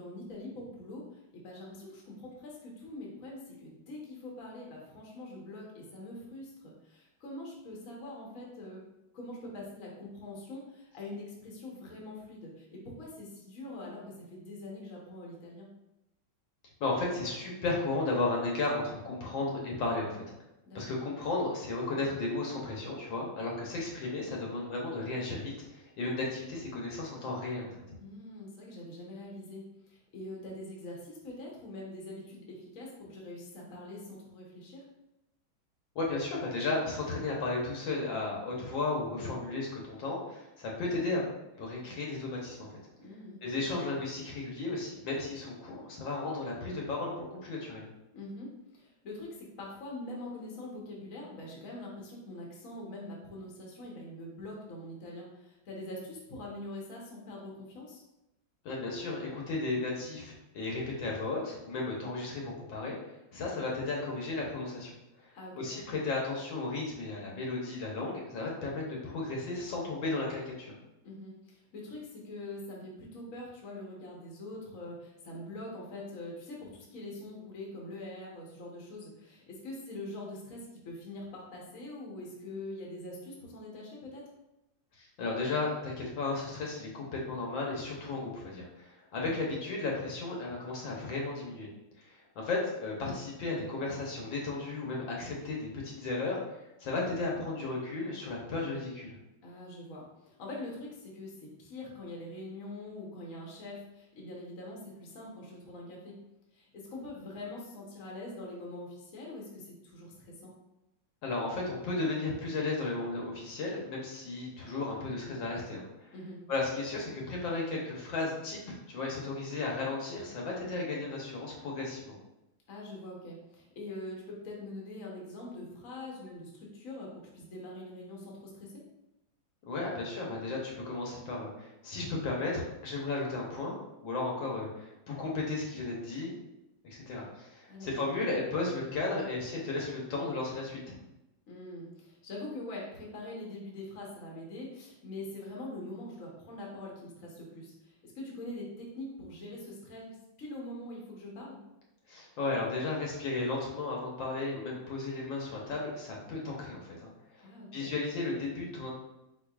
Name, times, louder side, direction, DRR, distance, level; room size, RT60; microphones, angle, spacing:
voice 1, 0.0-8.8 9.1-15.7 20.7-21.0 28.0-34.8 43.0-43.8 48.1-58.0 65.3-65.7 71.0-84.2 99.4-106.2 106.5-110.5 116.1-116.4 122.7-128.8 137.7-138.0 141.5-151.6 157.4-157.9, left 1 dB, 50° left, -2 dB, 1.3 m, -44 dB
voice 2, 16.8-20.2 20.7-27.8 35.9-41.3 41.6-42.7 43.4-47.9 58.6-63.0 63.3-64.9 65.2-65.3 65.6-70.7 85.0-91.7 92.0-96.4 96.8-99.2 111.2-116.1 116.5-122.2 129.7-136.3 136.8-141.0 152.1-157.4 157.7-158.9, left 3 dB, 75° left, -2 dB, 1.6 m, -34 dB
4.6 x 4.5 x 2.4 m, 0.91 s
omnidirectional pair, 2.2 m